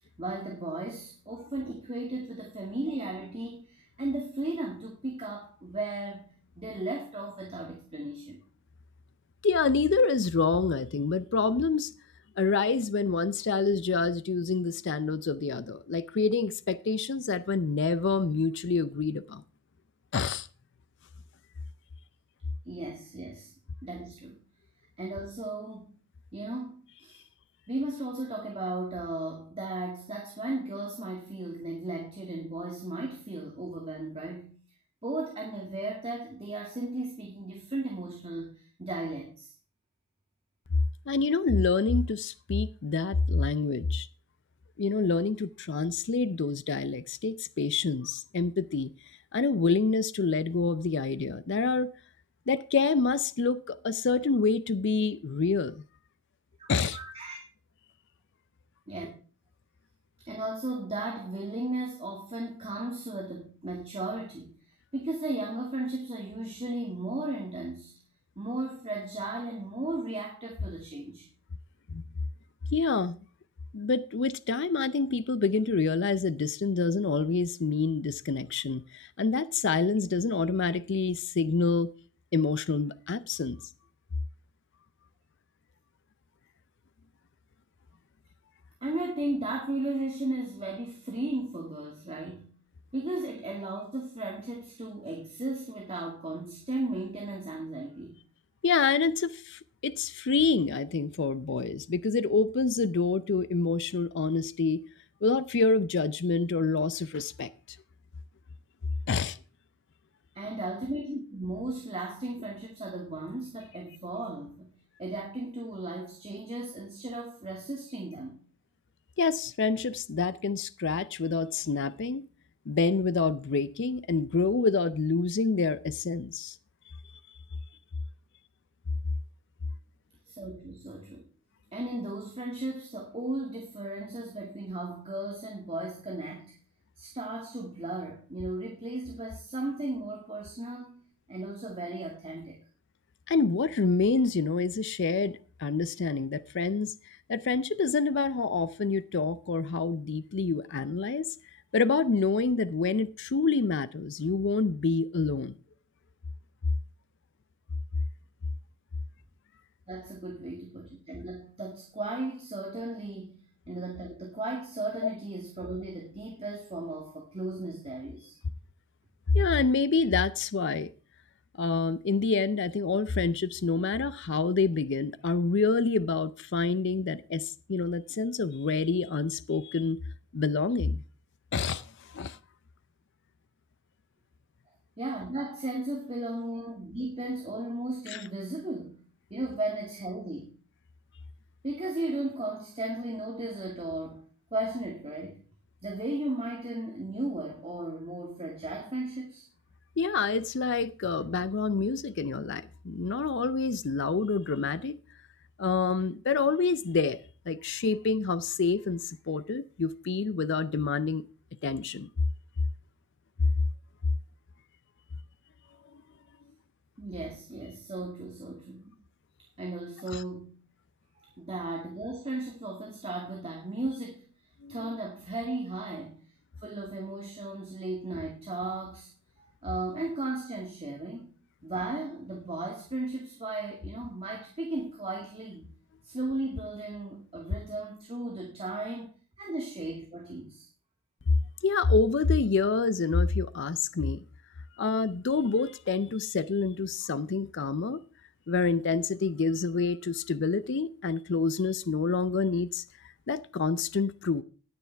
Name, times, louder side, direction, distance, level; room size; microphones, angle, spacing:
voice 1, 0.2-8.4 22.6-23.5 23.8-24.4 25.0-25.9 26.3-27.2 27.7-34.6 35.0-39.5 56.6-57.4 58.9-59.1 60.3-64.5 64.9-67.9 68.4-71.2 88.8-92.6 92.9-98.2 110.3-114.7 115.0-118.4 130.3-131.2 131.7-136.5 137.0-141.0 141.3-142.6 159.9-163.4 163.7-168.4 185.0-189.0 189.3-190.5 191.6-194.2 194.5-195.4 195.8-199.4 217.0-219.0 219.6-220.6 221.2-224.3 224.7-226.2 226.6-229.1 229.4-231.3 231.6-235.7 236.0-240.7, right 2 dB, 25° right, 2.1 m, -36 dB
voice 2, 9.4-11.9 12.4-19.4 20.1-20.5 41.1-44.1 44.8-48.9 49.3-51.9 52.5-55.8 56.7-57.0 71.9-72.0 72.7-73.2 73.7-81.9 82.3-83.6 98.6-104.8 105.2-107.5 109.1-109.4 119.2-122.3 122.7-126.5 143.3-146.9 147.3-151.3 151.7-155.5 165.0-165.1 169.3-170.9 171.6-180.0 180.3-181.0 181.5-181.8 182.1-182.4 188.1-188.2 200.0-205.0 205.6-211.3 211.6-212.1 224.6-224.8 241.6-244.2 244.8-248.0 248.5-252.8 253.3-254.4, left 4 dB, 55° left, 0.5 m, -27 dB
19.0 x 6.8 x 3.4 m
head